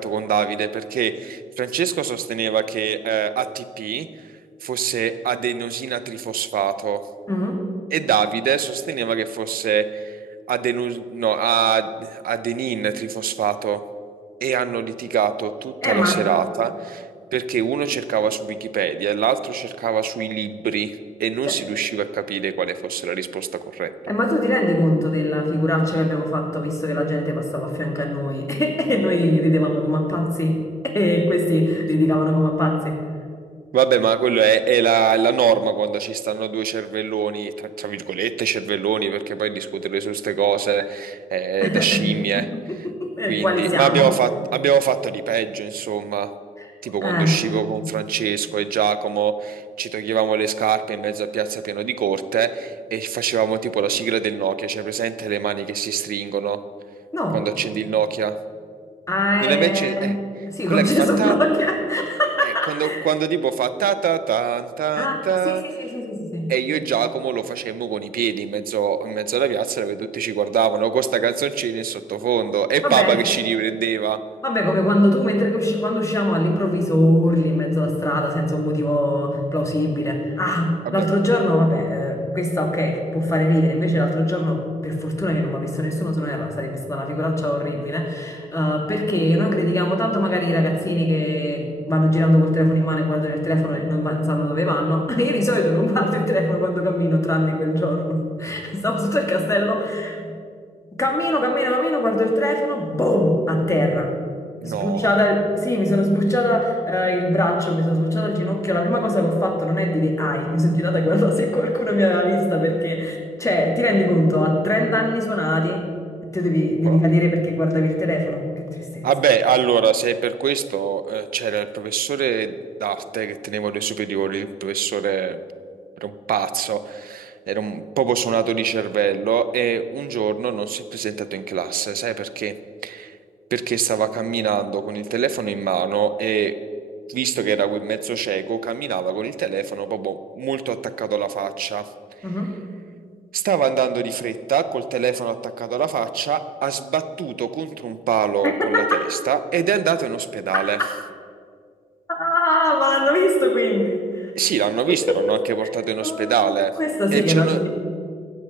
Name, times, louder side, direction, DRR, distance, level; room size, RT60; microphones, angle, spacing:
voice 1, 0.0-4.1 4.6-7.0 7.9-10.2 10.5-13.8 14.4-17.1 17.3-23.9 33.7-42.5 43.3-46.3 46.8-56.6 57.3-58.4 59.4-60.2 60.7-61.4 62.4-65.6 66.5-74.2 80.9-81.1 104.6-105.1 116.8-117.0 119.0-122.5 122.8-125.4 126.0-132.5 132.8-133.1 133.5-136.6 137.1-141.8 143.3-150.8 154.4-156.7 157.1-157.6, right 8 dB, 90° right, 14 dB, 0.6 m, -23 dB
voice 2, 15.8-16.2 21.4-21.5 24.1-30.6 30.9-33.0 41.6-42.1 43.0-44.1 46.6-46.7 47.0-47.4 57.1-57.4 59.1-60.1 60.5-63.0 65.0-65.2 65.4-66.5 72.8-73.1 74.4-100.3 100.9-104.1 104.6-115.8 116.2-119.0 142.2-142.5 148.6-149.0 150.5-150.6 152.2-154.3 155.6-155.7 156.0-156.5 156.8-157.7, left 1 dB, 20° left, 1 dB, 2.5 m, -21 dB
16.0 x 6.6 x 6.7 m, 2.1 s
cardioid pair, 75°, 14 cm